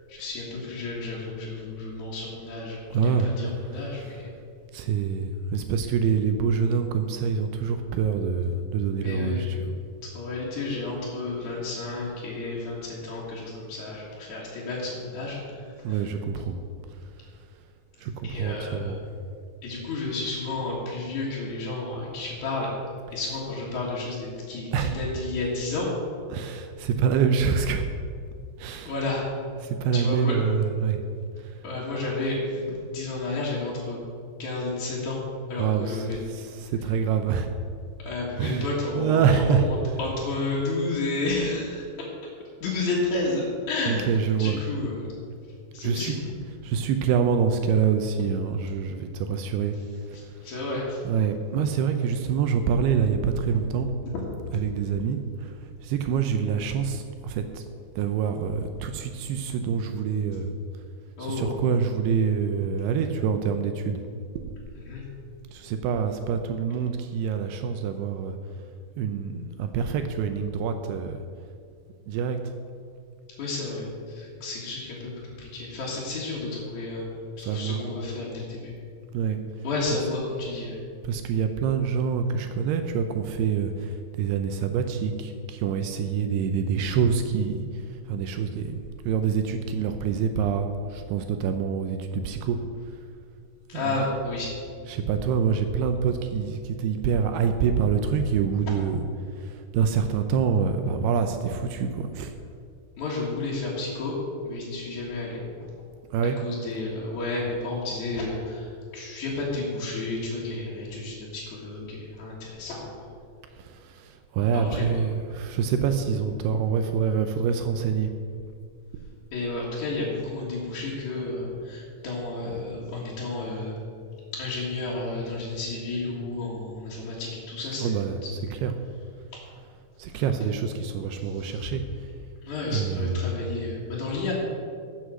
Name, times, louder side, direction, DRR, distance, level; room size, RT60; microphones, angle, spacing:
voice 1, 0.1-4.3 9.0-9.5 10.0-16.0 18.2-19.0 19.6-22.7 23.1-25.9 28.9-29.2 29.9-30.4 31.6-34.0 34.4-35.2 35.5-36.2 38.0-41.8 42.6-45.1 45.7-46.2 50.1-51.0 54.1-54.2 61.2-61.6 64.7-65.0 73.4-75.1 75.4-77.0 77.4-78.7 79.6-80.8 93.7-94.5 103.0-104.2 104.4-105.4 106.4-113.0 114.5-114.9 119.3-123.8 124.3-127.9 128.2-128.3 130.1-130.2 131.3-131.7 132.4-134.3, left 3 dB, 55° left, -6 dB, 2.6 m, -31 dB
voice 2, 2.9-3.3 4.0-4.1 4.7-9.8 15.8-16.6 18.0-19.0 24.7-24.9 26.3-27.9 28.6-28.9 29.6-31.0 31.4-31.6 35.6-37.5 38.4-38.7 39.0-39.7 43.9-44.6 45.8-46.2 46.6-49.8 50.1-50.2 51.0-53.9 54.5-57.6 58.0-60.5 61.2-64.0 64.4-64.5 65.5-68.4 69.0-71.2 72.1-72.4 77.4-77.8 79.1-79.4 79.9-80.0 81.0-92.6 93.7-94.0 94.9-99.0 99.4-102.3 106.1-106.4 113.5-118.1 127.8-128.2 128.6-128.7 130.0-132.1 132.7-133.2, right 6 dB, 80° right, 7 dB, 2.5 m, -26 dB
14.0 x 6.5 x 6.3 m, 2.3 s
omnidirectional pair, 5.0 m